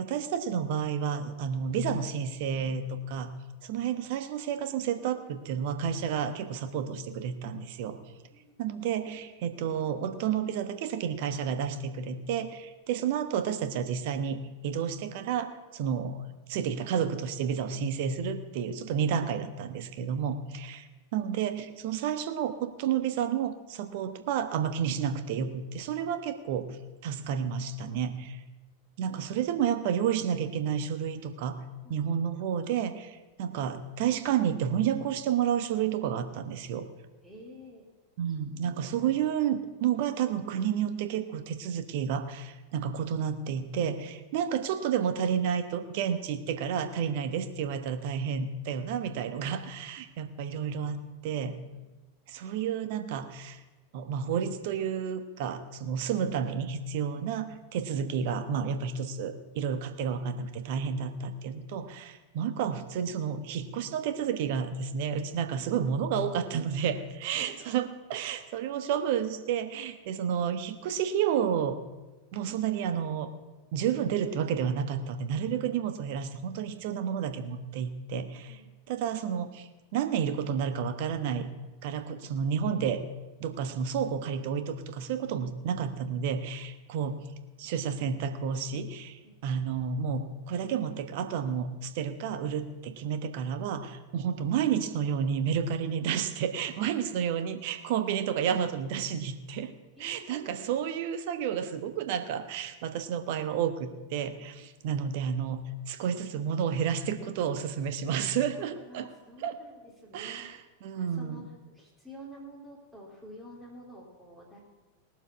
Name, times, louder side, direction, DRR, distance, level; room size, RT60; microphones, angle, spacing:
voice 1, 0.0-3.3 3.6-8.0 8.6-16.2 16.5-26.8 27.0-28.4 29.0-31.6 31.9-36.9 38.2-51.6 52.3-53.6 53.9-71.8 72.3-73.3 73.7-78.6 78.9-81.5 81.8-83.0 83.4-87.3 87.6-99.7 100.0-105.6 105.9-109.1 109.4-109.6 110.1-111.4, right 8 dB, 50° right, 9 dB, 1.1 m, -31 dB
voice 2, 8.3-8.7 27.9-28.0 29.1-29.2 31.8-32.0 37.2-37.8 38.5-38.8 51.7-51.9 67.4-67.5 78.5-78.7 89.2-89.5 97.0-97.1 99.9-100.7 108.5-110.5 110.9-114.6, equal, 10° left, -3 dB, 3.5 m, -50 dB
19.5 x 7.2 x 5.8 m, 1.2 s
figure-of-eight pair, 90°, 0 cm